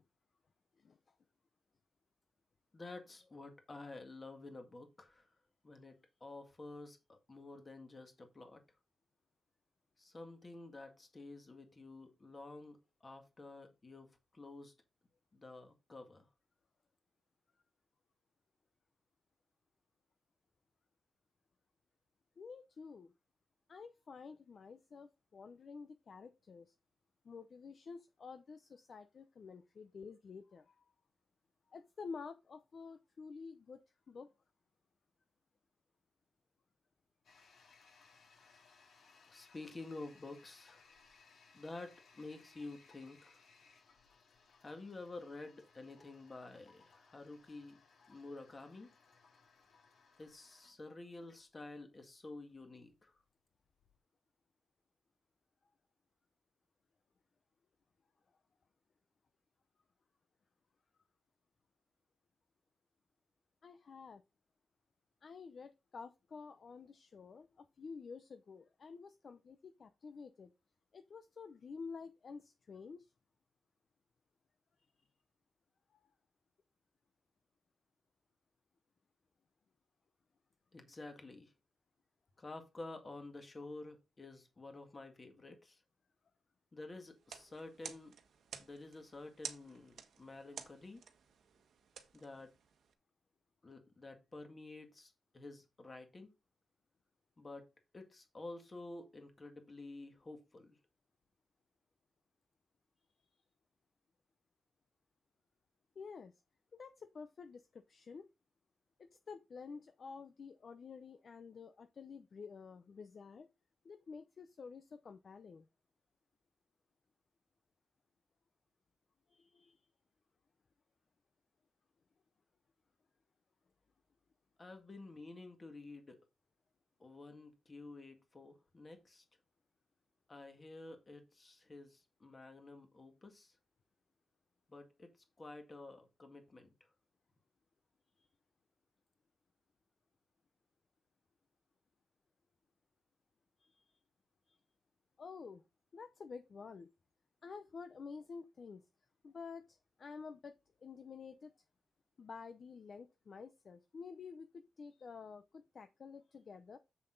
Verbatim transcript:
That's what I love in a book when it offers more than just a plot, something that stays with you long after you've closed the cover. Me too. I find myself pondering the characters, motivations, or the societal commentary days later. It's the mark of a truly good book. Speaking of books, that makes you think. Have you ever read anything by Haruki Murakami? His surreal style is so unique. I have. I read Kafka on the Shore a few years ago and was completely captivated. It was so dreamlike and strange. Exactly. Kafka on the Shore is one of my favorites. There is certain there is a certain melancholy that that permeates his writing, but it's also incredibly hopeful. Yes, that's a perfect description. It's the blend of the ordinary and the utterly bri- uh, bizarre that makes his story so compelling. I've been meaning to read one Q eighty-four next. I hear it's his magnum opus, but it's quite a commitment. Oh, that's a big one. I've heard amazing things, but I'm a bit intimidated by the length myself. Maybe we could take uh, could tackle it together.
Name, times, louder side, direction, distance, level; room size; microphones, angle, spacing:
voice 1, 0.8-1.2 22.4-23.1 23.7-26.7 27.2-30.8 31.7-34.3 63.6-64.2 65.2-70.5 70.9-73.1 75.9-76.1 106.0-106.3 106.7-108.3 109.0-113.5 113.8-115.7 119.3-119.8 138.2-138.3 143.6-144.0 144.5-144.6 145.2-145.6 145.9-146.9 147.4-148.9 149.2-151.6 152.2-156.8, left 5 dB, 45° left, 0.6 m, -51 dB
voice 2, 2.7-5.3 5.6-8.6 10.0-14.7 15.3-16.3 39.2-40.8 41.5-43.4 44.6-47.8 48.1-48.9 50.2-53.2 80.7-81.5 82.4-85.8 86.7-88.2 88.6-91.1 92.1-92.5 93.6-96.3 97.4-97.7 97.9-100.8 124.6-126.2 127.0-129.2 130.3-133.6 134.7-135.1 135.4-136.7, left 2 dB, 25° left, 1.8 m, -51 dB
Toilet flush, 37.2-54.0, left 5 dB, 70° left, 2.3 m, -66 dB
sound 1, 87.1-92.9, right 7 dB, 85° right, 1.4 m, -52 dB
7.9 x 6.9 x 3.8 m
wide cardioid pair, 180°, 0 cm